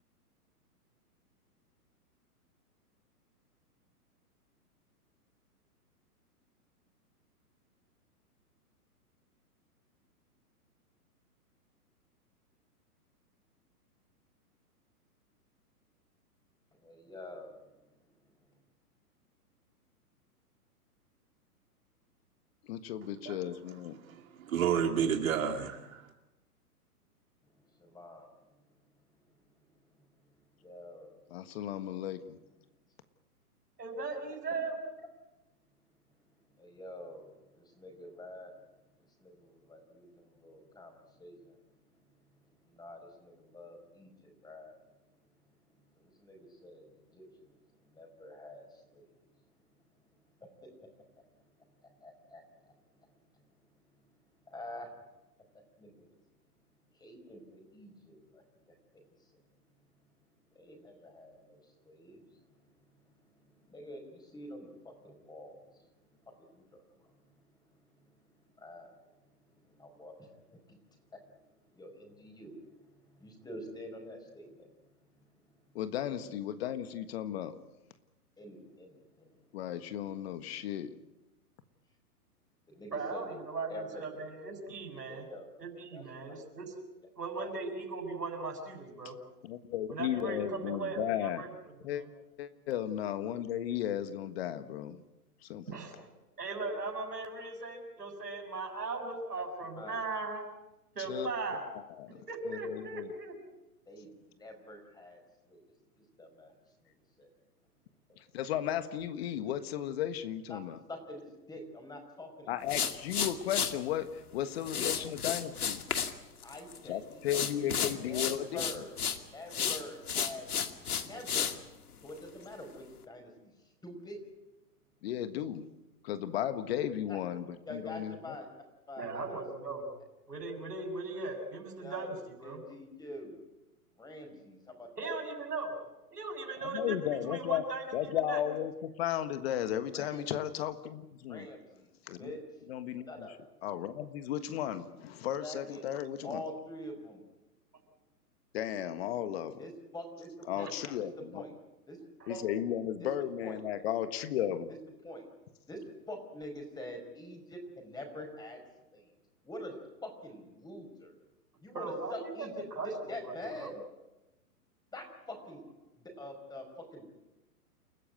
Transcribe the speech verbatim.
Yeah, Not your bitch ass, man. Glory be to God. Assalamu alaikum. Is that E J? Hey yo, this nigga man, this nigga was like leading a little conversation. Nah, this nigga love Egypt, right? So this nigga said Egyptians never had slaves. Ah, niggas caping for Egypt like that. They said they never had no slaves. Nigga, you see it on the fucking walls. Fuck is you talking about? Man, I walked. Yo, N G U, you still stand on that statement? What dynasty? What dynasty you talking about? Any, any, any. Right, you don't know shit. Bro, I don't even know why I got set up, man. It's E, man. It's E, man. It's, this, well, one day E gonna be one of my students, bro. When I get ready to come to class, I got ready for you, man. Hell no, nah. One day he ass gonna die, bro. Simple. Hey, look, how my man Red say? Yo said my hours are from nine to five. They never had slaves. This dumbass nigga said. That's why I'm asking you, E. What civilization you talking about? I'm sucking his dick. I'm not talking. I asked you a question. What what civilization or dynasty? I said, tell you if they did or did. Never had, never. So it doesn't matter which dynasty. Stupid. Yeah, it do. Because the Bible gave you one, but you don't even. Man, I want to know. Where they, where they, where they at? Give us the dynasty, bro. Ramses. How about that? He don't even know. He don't even know the difference between one dynasty and the next. That's why I always confound his ass. Every time he try to talk, it's gonna be no shit. Oh, Ramses, which one? First, second, third, which one? All three of them. Damn, all of them. All three of them. He said he on his Birdman like all three of them. This is the point. This fuck nigga said Egypt had never had slaves. What a fucking loser. You wanna suck Egypt dick that bad? Stop fucking, uh, uh, fucking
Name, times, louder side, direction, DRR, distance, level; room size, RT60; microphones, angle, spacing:
voice 1, 16.8-17.6 27.8-28.3 30.5-31.1 36.6-38.5 39.2-41.6 42.7-44.7 46.0-47.6 47.8-49.1 50.4-50.9 51.8-52.7 54.5-54.9 55.8-56.2 56.9-58.7 60.6-62.9 63.4-65.9 66.2-67.1 68.6-68.9 69.7-70.8 71.1-74.7 78.4-79.4 82.7-83.4 83.7-84.0 85.1-85.5 85.9-86.0 87.4-87.5 90.0-90.1 95.7-95.8 96.6-96.7 99.0-99.1 99.8-100.0 102.1-102.3 102.6-102.7 103.9-105.6 106.0-106.5 106.8-106.9 107.2-107.3 110.5-110.6 110.9-112.7 115.0-115.1 116.4-117.2 117.6-117.7 118.1-118.9 119.3-120.5 120.9-121.5 122.0-124.2 127.1-127.2 127.7-128.5 128.9-129.2 131.8-133.4 134.0-135.2 139.9-140.3 141.3-141.9 142.2-142.4 143.1-143.4 145.4-145.9 146.2-147.2 149.6-150.7 151.0-151.5 151.9-152.0 152.3-152.4 153.0-153.1 153.4-153.6 155.0-155.2 155.7-155.8 156.1-158.6 158.9-159.1 159.4-159.7 160.0-161.2 161.6-163.7 164.9-165.6 166.0-167.1, left 1 dB, 10° left, 4 dB, 5.0 m, -47 dB
voice 2, 22.6-24.0 31.3-32.4 75.7-77.5 79.5-80.9 89.4-91.4 91.8-92.0 92.4-95.0 95.4-95.6 101.1-101.3 102.0-102.2 102.4-103.1 108.2-110.8 112.5-115.8 116.8-118.6 125.0-125.7 126.0-128.3 136.6-137.6 137.9-141.5 142.1-142.3 142.7-143.3 143.6-146.4 148.5-149.6 150.5-151.4 152.3-154.7, left 11 dB, 40° left, 12 dB, 1.5 m, -35 dB
voice 3, 24.1-26.1, right 8 dB, 60° right, 4 dB, 2.5 m, -30 dB
voice 4, 33.8-34.8 82.9-85.3 85.6-86.7 87.2-89.2 89.9-91.5 91.9-92.1 95.7-96.0 96.4-100.4 101.0-101.7 102.1-103.4 129.0-129.9 130.3-132.6 135.0-135.8 136.1-138.4 150.5-150.7 152.2-152.3 161.7-163.7, right 3 dB, 85° right, 3 dB, 7.2 m, -38 dB
sound 1, 112.7-113.7 114.6-116.1 116.4-116.9 117.3-119.2 119.5-121.6, left 7 dB, 70° left, 2.3 m, -32 dB
29.0 x 14.5 x 9.3 m, 1.0 s
hypercardioid pair, 125°, 47 cm